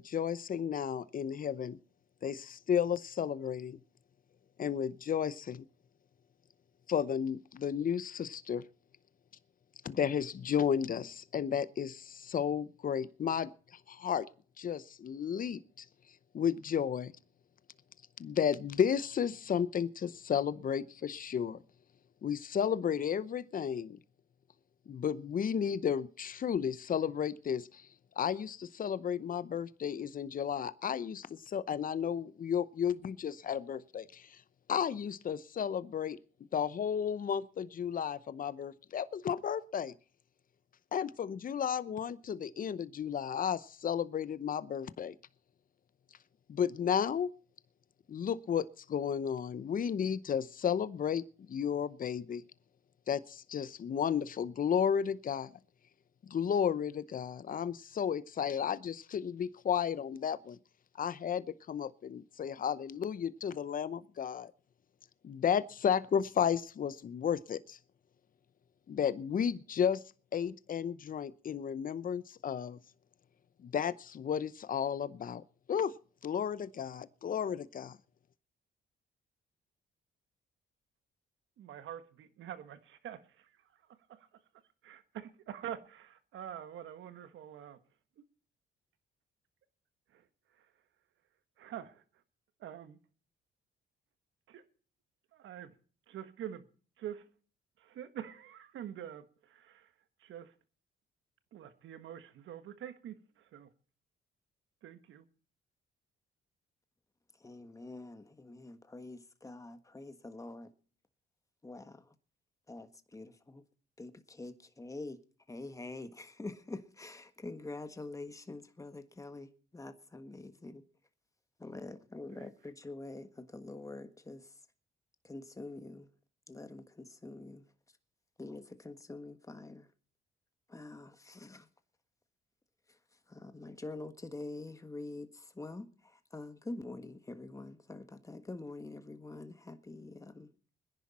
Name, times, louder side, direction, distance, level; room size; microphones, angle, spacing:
voice 1, 0.0-1.8 2.2-3.8 4.6-5.6 6.9-8.6 9.8-13.5 13.9-14.3 14.6-15.8 16.3-17.1 18.2-21.6 22.2-24.0 24.9-27.8 28.2-34.4 34.7-36.2 36.5-39.9 40.9-45.1 46.5-47.3 48.1-51.2 51.5-52.4 53.1-55.5 56.2-60.6 61.0-64.5 65.2-67.8 68.9-70.0 70.3-72.8 73.6-75.4 75.7-75.9 76.2-78.0, left 8 dB, 45° left, 0.8 m, -33 dB
voice 2, 81.6-84.4 84.8-87.8 88.2-88.3 90.1-90.7 91.6-92.0 92.6-93.0 94.5-94.6 95.3-95.7 96.1-96.7 97.0-97.3 97.8-99.9 100.2-100.5 101.5-103.7 104.8-105.3 122.3-122.5, right 10 dB, 75° right, 1.6 m, -46 dB
voice 3, 107.4-110.7 111.6-112.1 112.7-113.6 114.0-115.2 115.5-120.8 121.6-124.6 125.2-126.1 126.5-127.7 128.4-129.9 130.7-131.7 132.9-133.0 133.3-140.5, left 2 dB, 15° left, 1.5 m, -46 dB
22.0 x 10.5 x 4.2 m
cardioid pair, 90°, 20 cm